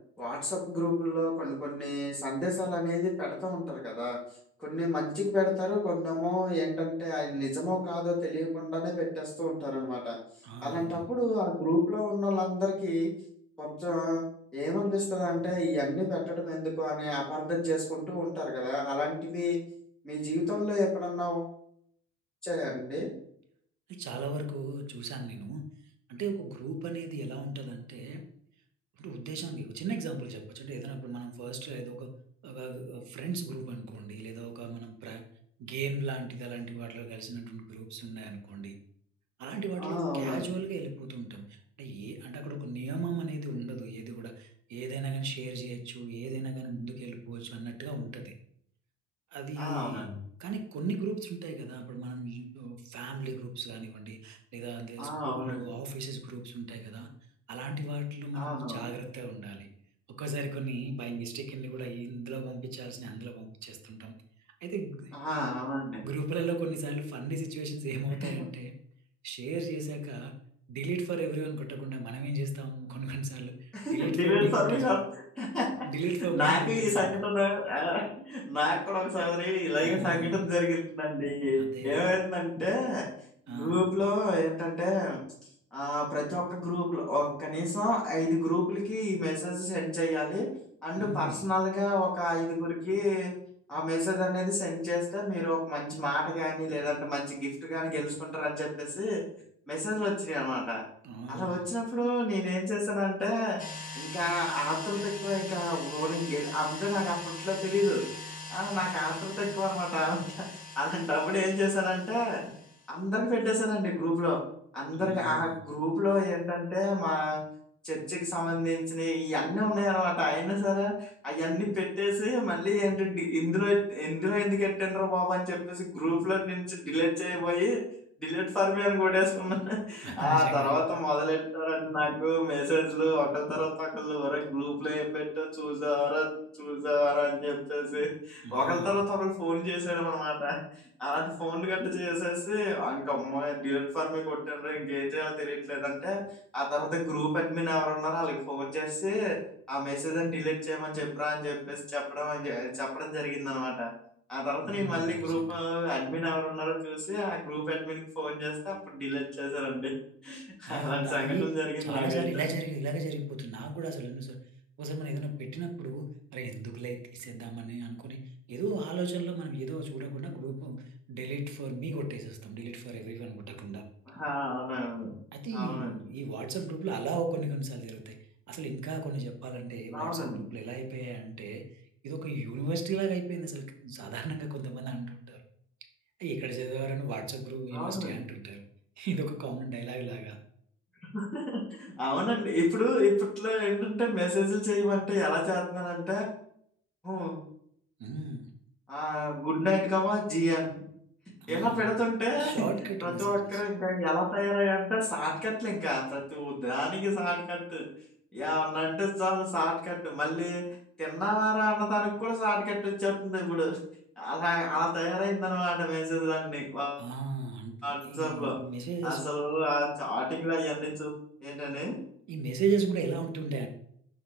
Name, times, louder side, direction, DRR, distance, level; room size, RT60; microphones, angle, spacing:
voice 1, 0.2-4.2 4.6-10.2 10.6-13.1 13.6-14.2 14.5-19.6 20.0-21.5 22.4-23.1 39.8-40.5 49.6-50.1 55.0-55.7 58.3-58.9 65.1-66.1 68.2-68.4 73.7-75.0 75.4-75.9 76.3-83.1 83.5-85.2 85.7-90.5 90.8-93.3 93.7-99.2 99.7-100.8 101.3-103.6 103.9-108.0 108.5-112.4 112.9-114.4 114.7-117.4 117.8-127.8 128.2-136.3 136.6-149.4 149.7-153.9 154.3-159.9 160.2-162.4 174.1-175.1 175.5-176.0 179.9-180.4 187.7-188.2 191.0-196.3 197.0-197.4 198.9-200.8 201.5-202.5 203.0-207.8 208.3-210.6 211.0-213.8 214.2-217.0 217.8-218.5 219.0-221.1 221.4-222.0, left 1 dB, ahead, -7 dB, 2.7 m, -30 dB
voice 2, 10.4-11.1 23.9-25.7 26.1-28.2 29.0-32.1 32.4-35.2 35.6-38.8 39.4-48.3 49.3-50.1 50.4-57.1 57.5-59.7 60.1-64.1 64.6-65.5 66.0-68.7 69.2-70.4 70.7-74.8 75.8-77.2 79.8-80.4 81.5-82.1 83.5-83.8 91.0-91.4 101.0-101.7 114.9-115.5 130.0-130.7 138.4-138.9 154.6-155.5 160.7-161.5 161.8-164.4 164.8-168.2 168.5-173.8 175.3-178.1 178.5-185.4 186.2-188.6 189.0-190.4 198.0-198.5 201.4-201.9 202.4-203.6 217.0-217.8 218.0-219.3 222.3-223.7, right 3 dB, 55° right, 6 dB, 1.3 m, -36 dB
sound 1, 103.6-112.9, left 3 dB, 25° left, 1.2 m, -42 dB
5.8 x 4.7 x 4.0 m, 0.66 s
hypercardioid pair, 65°, 34 cm